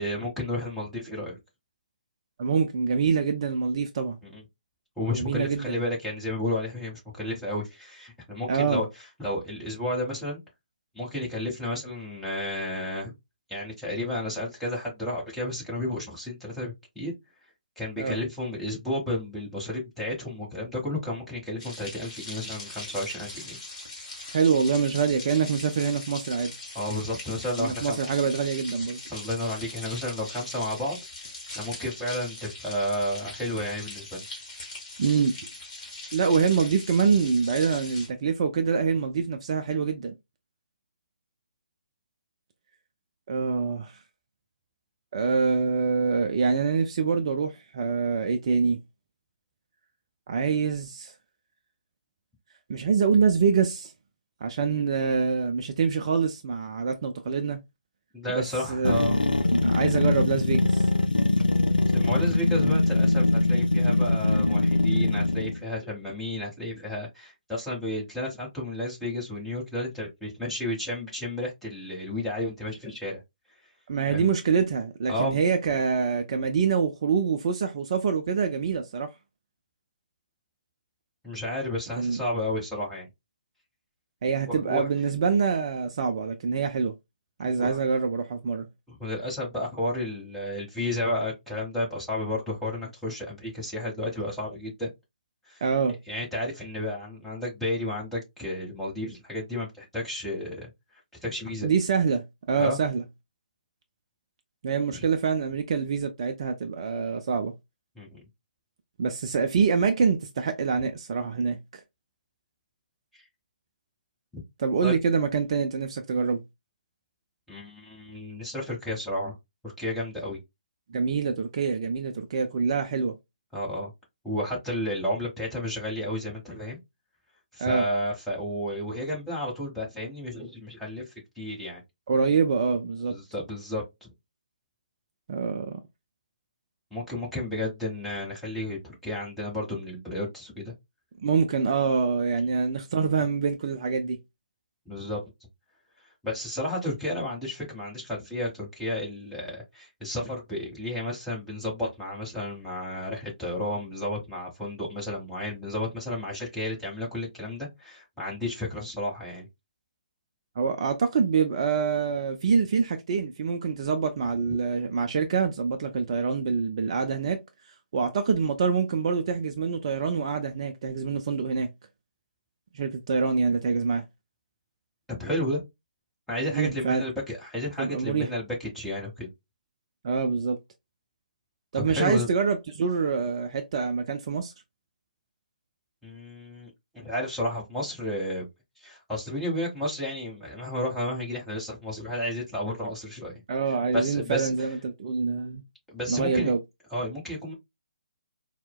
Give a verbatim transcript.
ممكن نروح المالديف، ايه رأيك؟ ممكن، جميلة جدا المالديف طبعا. م-م. ومش جميلة مكلفة، خلي جدا. بالك يعني زي ما بيقولوا عليها هي مش مكلفة قوي. احنا ممكن اه لو لو الاسبوع ده مثلا ممكن يكلفنا مثلا آه، يعني تقريبا انا سألت كذا حد راح قبل كده بس كانوا بيبقوا شخصين ثلاثة بالكتير، كان اه بيكلفهم الاسبوع ب- بالمصاريف بتاعتهم والكلام ده كله، كان ممكن يكلفهم ثلاثين ألف جنيه مثلا خمسة وعشرين ألف جنيه. حلو والله، مش غالية، كأنك مسافر هنا في مصر عادي. اه بالظبط، مثلا لو هنا احنا في خم... مصر الحاجة بقت غالية جدا برضه. الله ينور عليك، احنا مثلا لو خمسة مع بعض احنا ممكن فعلا تبقى حلوة يعني بالنسبة لنا. امم لا، وهي المالديف كمان بعيدا عن التكلفة وكده، لا هي المالديف نفسها حلوة جدا. اه آه يعني انا نفسي برضه اروح آه ايه تاني، عايز، مش عايز اقول لاس فيجاس عشان آه مش هتمشي خالص مع عاداتنا وتقاليدنا، ده بس الصراحة آه اه. عايز اجرب لاس فيجاس. ما هو لاس فيجاس بقى انت للأسف هتلاقي فيها بقى ملحدين، هتلاقي فيها شمامين، هتلاقي فيها انت اصلا بتلاقي فهمته من لاس فيجاس ونيويورك ده، انت بتمشي وتشم بتشم ريحة ال- الويد عادي وانت ماشي في الشارع. ما هي دي فاهم. مشكلتها، لكن اه هي ك... كمدينة وخروج وفسح وسفر وكده جميلة الصراحة. مش عارف بس حاسس لكن صعب قوي الصراحة يعني. هي و... هتبقى و... بالنسبة لنا صعبة، لكن هي حلوة. عايز و... عايز اجرب اروحها في مرة. وللأسف بقى حوار ال- الفيزا بقى الكلام ده يبقى صعب برضه، حوار انك تخش أمريكا سياحة دلوقتي بقى صعب جدا. اه يعني انت عارف ان بقى عن- عندك بالي وعندك المالديف، الحاجات دي ما بتحتاجش ما بتحتاجش فيزا. دي سهلة، اه اه سهلة. هي المشكلة فعلا امريكا الفيزا م- بتاعتها هتبقى صعبة. م- بس س- في اماكن تستحق العناء الصراحة هناك. طب قول لي طيب. كده مكان تاني انت نفسك تجربه. م- نفسي اروح تركيا الصراحة، تركيا جامدة قوي. جميلة تركيا، جميلة تركيا كلها حلوة. اه اه. وحتى ال- العملة بتاعتها مش غالية قوي زي ما انت فاهم. ف... اه ف... و- وهي جنبنا على طول بقى فاهمني، مش مش هنلف كتير يعني. قريبة، اه بالظبط. بالظبط بالظبط. اه ممكن ممكن بجد ان نخلي تركيا عندنا برضو من البريورتس وكده. ممكن، اه يعني نختار بقى من بين كل الحاجات دي. بالظبط. بس الصراحة تركيا أنا ما عنديش فكرة، ما عنديش خلفية تركيا ال- السفر ب- ليها مثلا بنظبط مع مثلا مع رحلة طيران، بنظبط مع فندق مثلا معين، بنظبط مثلا مع شركة هي اللي تعمل لنا كل الكلام ده. ما عنديش فكرة الصراحة يعني. هو اعتقد بيبقى في في الحاجتين، في ممكن تظبط مع ال... مع شركة تظبط لك الطيران بال... بالقعدة هناك. واعتقد المطار ممكن برضو تحجز منه طيران وقعدة هناك، تحجز منه فندق هناك، شركة الطيران يعني اللي تحجز معاها. طب حلو ده. عايزين حاجة امم تلم لنا الباك، عايزين حاجة فتبقى تلم لنا مريحة. الباكج يعني وكده. اه بالظبط. طب طب مش حلو عايز ده. تجرب تزور آه، حتة مكان في مصر؟ مم، مش عارف صراحة في مصر آه، أصل بيني وبينك مصر يعني مهما رحنا مهما جينا احنا لسه في مصر، الواحد عايز يطلع بره مصر شوية. اه بس عايزين بس فعلا زي ما انت بتقول ن- بس نغير ممكن. جو. اه ممكن يكون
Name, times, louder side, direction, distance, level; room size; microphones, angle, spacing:
voice 1, 0.0-1.4 4.3-4.4 5.0-8.9 9.2-10.4 10.9-13.1 13.5-17.1 17.8-23.6 26.7-28.0 29.1-31.0 31.5-34.2 58.1-59.2 61.9-73.2 74.1-74.3 75.1-75.4 81.2-83.1 84.5-84.9 87.6-87.8 88.9-94.9 95.5-95.6 96.1-100.7 101.2-101.7 102.6-102.8 104.9-105.0 107.9-108.2 113.1-113.2 114.8-114.9 117.5-119.3 119.6-120.4 123.5-123.9 124.2-126.8 127.5-131.1 131.4-131.8 133.1-134.1 136.9-140.7 144.9-145.3 146.2-159.5 164.5-164.6 175.2-175.6 176.3-179.3 181.7-182.3 186.0-188.5 188.8-193.3 193.9-194.5 195.9-196.5 196.9-197.5, left 1 dB, 5° left, 1.2 m, -32 dB
voice 2, 2.4-4.2 5.1-5.7 8.5-8.8 18.0-18.2 24.3-26.5 27.6-29.0 35.0-35.3 36.1-40.1 43.3-43.9 45.1-48.8 50.3-51.1 52.7-53.9 54.4-57.6 58.3-59.0 59.7-60.9 73.9-79.1 82.0-82.2 84.2-86.9 87.4-88.7 95.6-96.0 101.6-103.0 104.6-107.5 109.0-111.8 114.6-116.4 120.9-123.1 127.6-127.9 132.1-133.2 135.3-135.8 141.2-144.2 160.6-167.4 167.9-171.7 172.7-174.0 176.5-177.0 177.8-178.3 180.0-180.6 181.7-184.5 193.5-195.6 196.1-196.6, right 5 dB, 40° right, 0.4 m, -25 dB
sound 1, 21.6-38.1, left 2 dB, 20° left, 1.6 m, -41 dB
sound 2, 58.8-65.6, left 2 dB, 85° left, 0.4 m, -22 dB
4.3 x 2.1 x 2.2 m
figure-of-eight pair, 140°, 5 cm